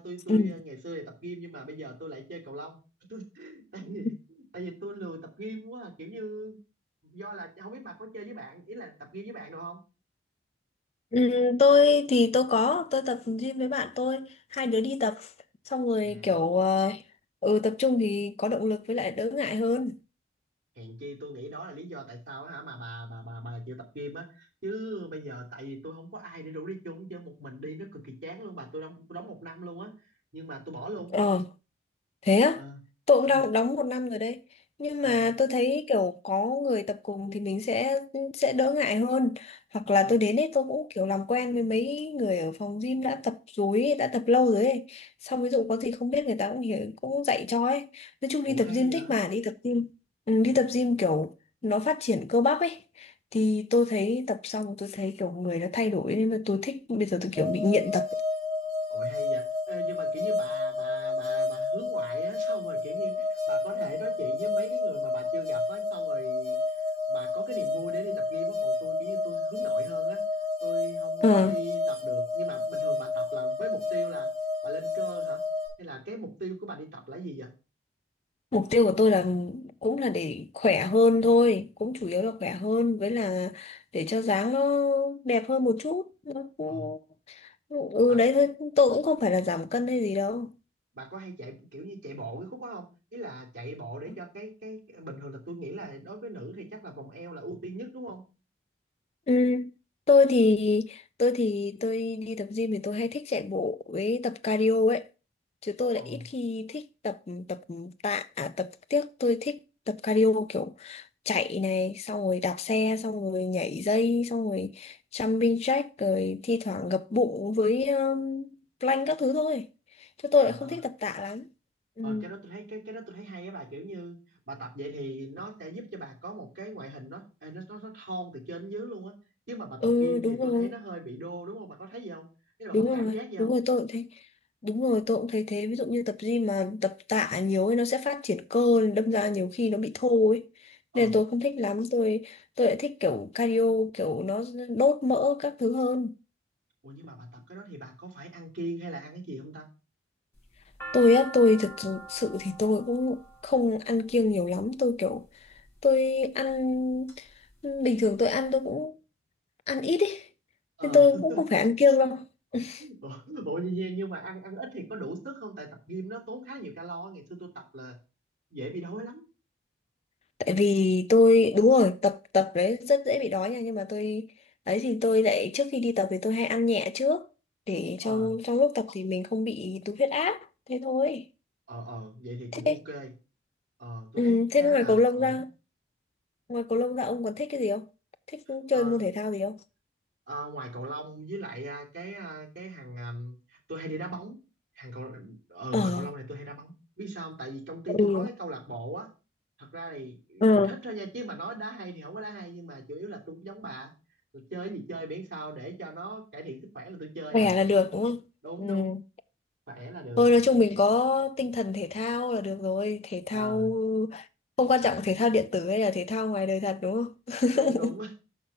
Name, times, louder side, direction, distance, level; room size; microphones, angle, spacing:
voice 1, 0.0-2.8 3.1-6.6 7.0-9.8 16.0-16.3 20.7-29.9 30.3-31.1 32.5-32.8 33.2-33.4 35.0-35.4 40.0-40.2 48.4-49.1 58.9-66.6 67.1-70.2 70.6-74.3 74.6-75.4 75.8-77.5 86.7-86.9 88.1-88.2 90.9-92.8 93.1-98.2 106.0-106.2 120.4-120.8 122.0-124.2 124.5-129.1 129.5-132.3 132.6-133.5 140.9-141.1 146.8-149.7 160.8-161.8 162.8-167.9 168.5-169.2 178.0-178.3 181.7-183.1 183.8-185.4 188.5-189.0 190.3-194.4 194.8-199.1 199.6-203.9 204.3-207.5 208.4-209.0 209.7-210.2 213.3-213.7 217.5-218.1, right 1 dB, 75° right, 3.0 m, -39 dB
voice 2, 11.1-15.3 15.7-17.0 17.4-20.0 31.1-31.5 32.2-32.6 33.1-34.4 34.8-49.9 50.3-51.3 51.6-58.1 71.2-71.6 78.5-87.0 87.3-87.4 87.7-90.5 99.3-99.7 100.1-105.0 105.6-109.6 109.9-118.5 118.8-119.7 120.2-121.4 122.0-122.3 129.8-130.7 132.7-134.1 134.6-140.4 140.9-146.1 150.9-155.2 155.8-157.1 157.6-159.0 159.7-160.3 160.8-162.2 162.5-162.8 170.4-174.3 174.7-177.3 177.7-180.4 180.7-181.2 182.5-182.8 184.2-185.5 186.5-187.8 188.3-189.6 195.7-196.1 197.9-198.3 200.4-200.7 207.3-208.2 208.6-209.0 210.2-214.2 214.6-217.9, left 3 dB, 35° left, 0.3 m, -25 dB
sound 1, 57.4-75.7, left 3 dB, 20° right, 3.4 m, -30 dB
sound 2, 150.4-154.6 155.4-155.9 156.5-157.2 157.5-157.6 157.8-158.6, right 2 dB, 15° left, 1.3 m, -43 dB
6.5 x 5.9 x 5.6 m
head